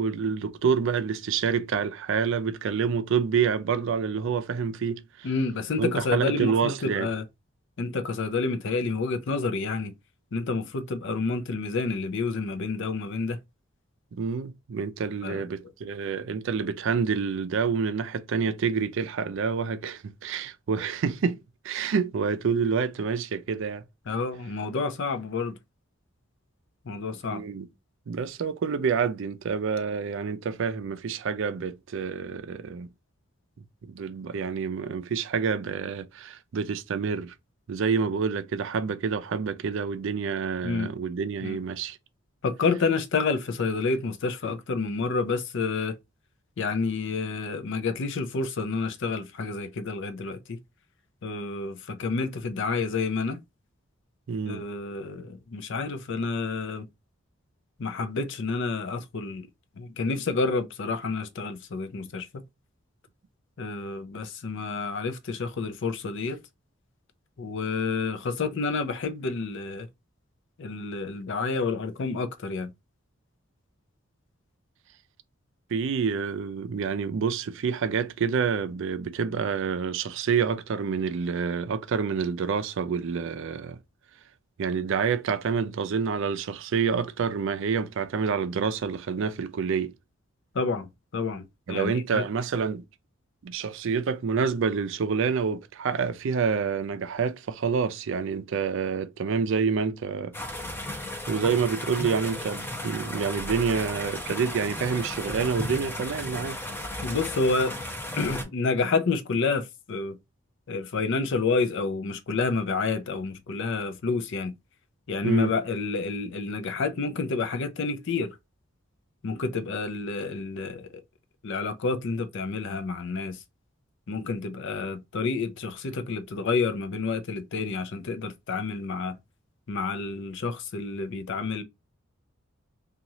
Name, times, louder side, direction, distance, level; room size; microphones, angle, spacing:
voice 1, 0.0-5.3 5.8-7.1 14.1-21.4 21.6-23.8 27.3-27.7 28.1-32.9 33.8-37.3 37.7-42.0 54.3-54.7 75.7-83.8 84.6-89.9 91.7-92.8 93.4-100.3 101.3-106.6 115.2-115.5, right 6 dB, 65° right, 0.4 m, -28 dB
voice 2, 5.2-7.2 7.8-9.9 10.3-13.4 15.2-15.5 24.1-25.6 26.9-27.4 40.6-40.9 41.4-41.6 42.4-46.0 46.6-50.6 51.2-53.4 54.4-56.9 57.8-59.5 59.8-62.3 63.6-66.4 67.4-69.9 70.6-72.7 90.5-92.2 107.0-107.7 108.2-110.2 110.7-114.5 115.1-118.4 119.2-120.9 121.4-123.4 124.1-129.2 129.7-131.6, left 4 dB, 60° left, 0.5 m, -29 dB
sound 1, 100.3-108.4, left 1 dB, 10° left, 0.7 m, -35 dB
3.0 x 2.4 x 2.7 m
head